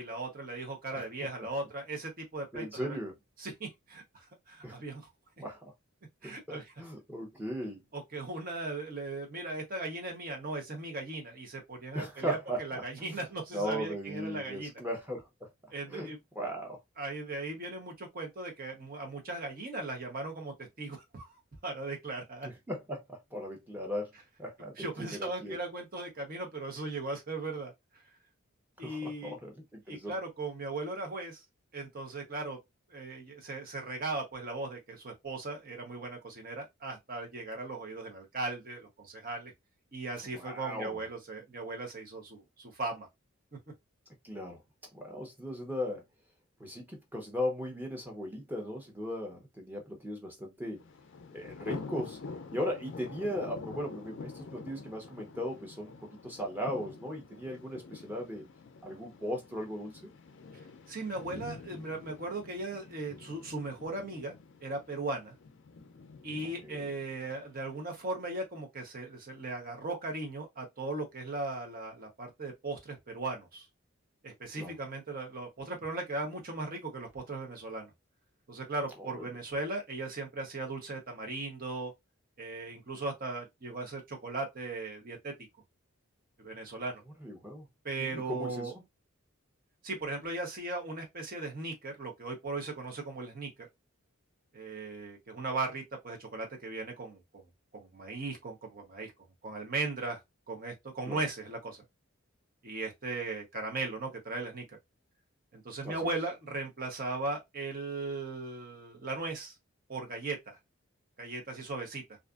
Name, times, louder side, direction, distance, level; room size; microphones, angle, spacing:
voice 1, 0.0-2.9 3.4-5.0 6.2-6.6 7.9-14.7 15.7-16.2 17.0-22.5 24.8-27.7 28.8-29.3 29.9-31.4 31.7-32.6 32.9-39.5 39.9-43.1 60.9-64.3 64.6-65.3 66.2-73.6 74.2-77.9 78.5-81.9 82.4-85.3 86.4-87.0 87.8-88.7 89.8-93.5 94.5-97.5 97.7-99.1 99.4-100.2 100.5-101.8 102.6-104.6 105.5-109.5 109.9-110.6 111.2-112.2, right 2 dB, 40° right, 0.8 m, -38 dB
voice 2, 2.5-3.2 4.6-4.8 5.4-5.7 6.2-7.8 11.9-13.2 13.5-16.8 22.4-24.1 24.4-25.6 28.8-30.2 40.2-41.0 44.2-44.6 44.9-46.0 46.6-50.8 51.3-52.2 52.5-58.5 58.8-60.1 66.6-66.9 74.5-74.8 79.0-79.3 87.2-87.7 88.0-88.8 101.1-101.2 105.8-106.1, equal, 10° right, 0.8 m, -38 dB
Thunder, 50.8-67.8, left 4 dB, 55° left, 0.4 m, -47 dB
2.5 x 2.5 x 2.3 m
head